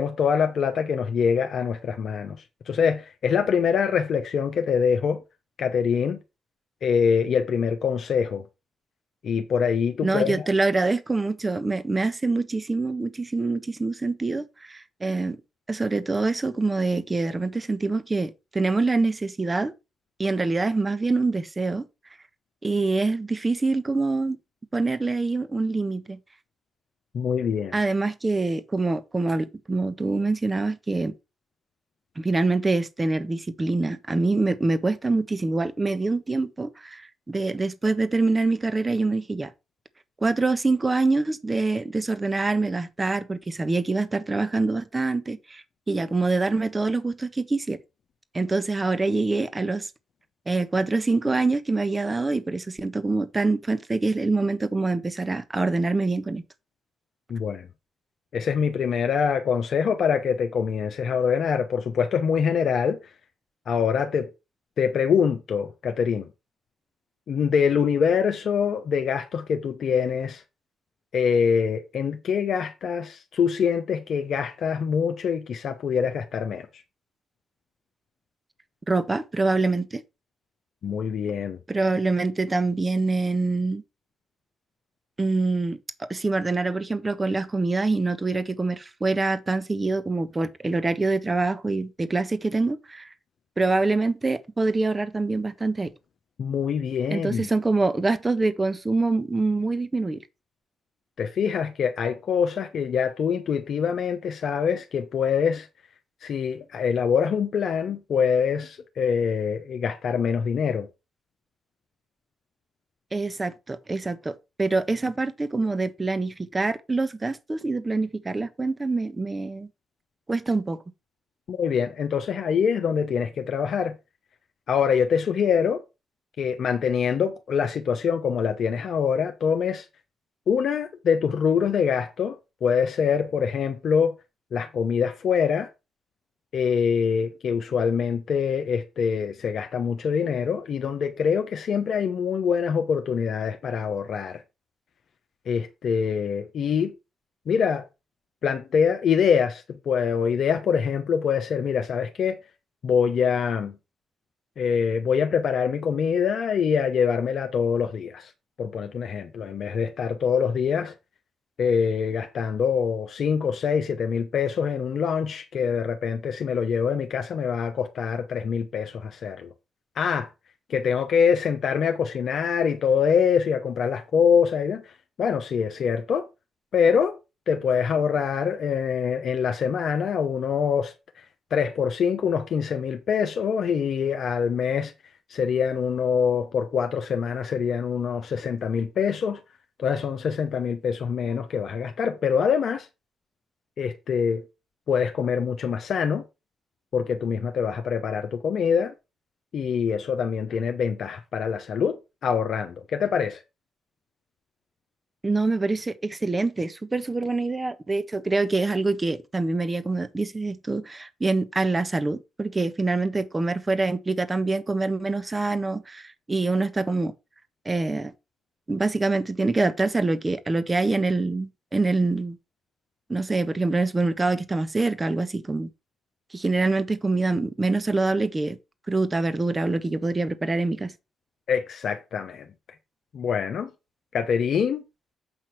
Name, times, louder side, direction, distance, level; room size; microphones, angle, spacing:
voice 1, 0.0-2.4 2.7-5.2 5.6-6.2 6.8-8.4 9.2-10.5 27.1-27.8 57.3-57.7 58.3-63.0 63.7-64.3 64.8-66.3 67.3-70.4 71.1-76.7 80.8-81.6 96.4-97.5 101.2-105.7 106.2-110.9 121.5-124.0 124.7-125.8 126.4-129.8 130.5-134.1 134.5-135.7 136.5-144.4 145.5-146.9 147.5-147.8 148.4-152.4 152.8-153.8 154.6-158.3 158.6-160.9 161.6-169.5 170.0-170.3 170.7-174.8 175.2-176.3 176.7-177.2 177.5-180.9 181.5-184.9 185.3-189.4 189.8-192.9 193.8-194.4 194.9-196.2 196.9-198.9 199.5-203.4 231.5-232.5 233.1-233.7 234.1-234.8, left 7 dB, 60° left, 0.9 m, -24 dB
voice 2, 10.0-15.4 15.7-19.7 20.2-21.8 22.6-24.4 24.7-26.2 27.7-31.1 32.2-39.5 40.2-47.8 48.3-49.9 50.5-56.4 78.9-80.0 81.7-83.8 85.2-93.1 93.6-95.9 97.1-100.2 113.1-119.7 120.3-120.8 205.2-217.1 217.6-218.1 218.7-222.4 223.1-225.7 226.3-228.6 228.9-230.9, right 3 dB, 25° right, 1.3 m, -25 dB
8.0 x 5.8 x 4.7 m
hypercardioid pair, 40°, 0 cm